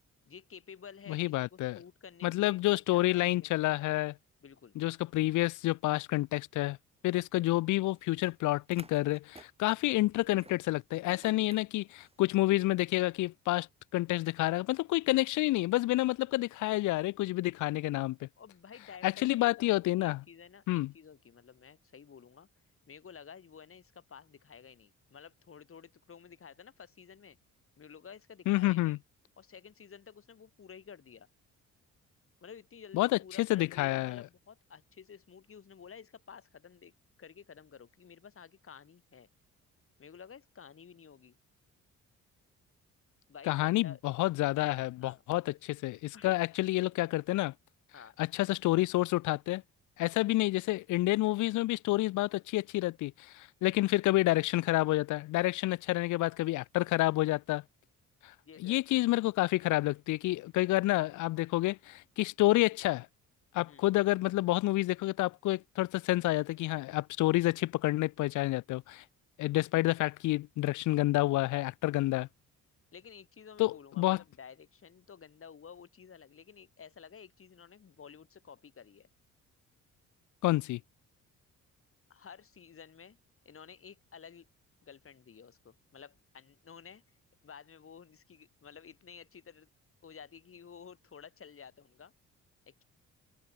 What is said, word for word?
ये केपेबल है वही किसी को बात है। शूट करने के लिए मतलब जो स्टोरी कैमरा लाइन चला है, बिल्कुल। जो उसका प्रीवियस जो पास्ट कंटेक्स्ट है, फिर इसका जो भी वो फ्यूचर प्लॉटिंग कर रहे, काफ़ी इंटरकनेक्टेड सा लगता है। ऐसा नहीं है ना कि कुछ मूवीज़ में देखिएगा कि पास्ट कंटेक्स्ट दिखा रहा है, मतलब कोई कनेक्शन ही नहीं है, बस बिना मतलब का दिखाया जा रहा है कुछ भी दिखाने के नाम पे। और भाई डायरेक्टर एक्चुअली ने बात पता ये होती है ना। एक चीज़ है ना, एक हम्म। चीज़ और की, मतलब मैं सही बोलूंगा, मेरे को लगा वो है ना इसका पास दिखाएगा ही नहीं, मतलब थोड़े थोड़े टुकड़ों में दिखाया था ना फर्स्ट सीजन में, मेरे को लगा इसका हम्म। दिखाएगा हम्म। ही नहीं। हम्म। और सेकंड सीजन तक उसने वो पूरा ही कर दिया, मतलब इतनी जल्दी बहुत पूरा अच्छे से कर दिया, दिखाया मतलब है। बहुत अच्छे से स्मूथ की। उसने बोला इसका पास खत्म देख करके खत्म करो, क्योंकि मेरे पास आगे कहानी है। मेरे को लगा इस कहानी भी नहीं होगी भाई कहानी पहला। बहुत ज़्यादा है, हाँ बहुत अच्छे से इसका। एक्चुअली ये लोग क्या करते हैं ना, हाँ अच्छा सा स्टोरी सोर्स उठाते हैं। ऐसा भी नहीं, जैसे इंडियन मूवीज़ में भी स्टोरीज बहुत अच्छी अच्छी रहती, लेकिन फिर कभी डायरेक्शन ख़राब हो जाता है, डायरेक्शन अच्छा रहने के बाद कभी एक्टर ख़राब हो जाता। ये तो ये है। चीज़ मेरे को काफ़ी ख़राब लगती है कि कई बार ना आप देखोगे कि स्टोरी अच्छा है, आप हम्म। खुद अगर मतलब बहुत मूवीज़ देखोगे तो आपको एक थोड़ा सा सेंस आ जाता है कि हाँ आप स्टोरीज अच्छी पकड़ने पहचान जाते हो, डिस्पाइट द फैक्ट कि डायरेक्शन गंदा हुआ है, एक्टर गंदा है। लेकिन एक चीज मैं तो बोलूंगा, बहुत। मतलब डायरेक्शन तो गंदा हुआ वो चीज अलग, लेकिन एक ऐसा लगा एक चीज इन्होंने बॉलीवुड से कॉपी करी है। कौन सी? हर सीजन में इन्होंने एक अलग गर्लफ्रेंड दी है उसको, मतलब उन्होंने बाद में वो जिसकी मतलब इतनी अच्छी तरह हो जाती है कि वो थोड़ा चल जाता है उनका, एक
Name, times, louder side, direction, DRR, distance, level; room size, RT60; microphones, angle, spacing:
voice 1, 0.3-3.5 4.4-4.8 11.0-11.5 18.4-22.5 22.9-27.4 27.8-29.0 29.4-31.3 32.4-36.9 37.2-39.3 40.0-41.4 43.3-44.0 45.0-45.2 46.1-46.3 47.9-48.2 58.5-58.8 63.7-63.9 72.9-79.1 82.1-83.2 83.4-84.5 84.8-87.0 87.4-89.7 90.0-92.1 92.7-92.8, left 7 dB, 45° left, 6.2 m, -52 dB
voice 2, 1.1-1.8 2.2-4.1 4.8-6.8 7.0-13.7 13.9-18.3 19.0-20.2 20.7-20.9 28.5-29.0 32.9-34.2 43.5-47.5 48.2-49.6 50.0-57.6 58.2-63.1 63.5-69.0 69.4-72.3 73.6-74.2 80.4-80.8, left 18 dB, 75° left, 0.5 m, -29 dB
sound 1, 7.9-12.7, right 3 dB, 20° right, 7.5 m, -57 dB
open air
cardioid pair, 90°, 30 cm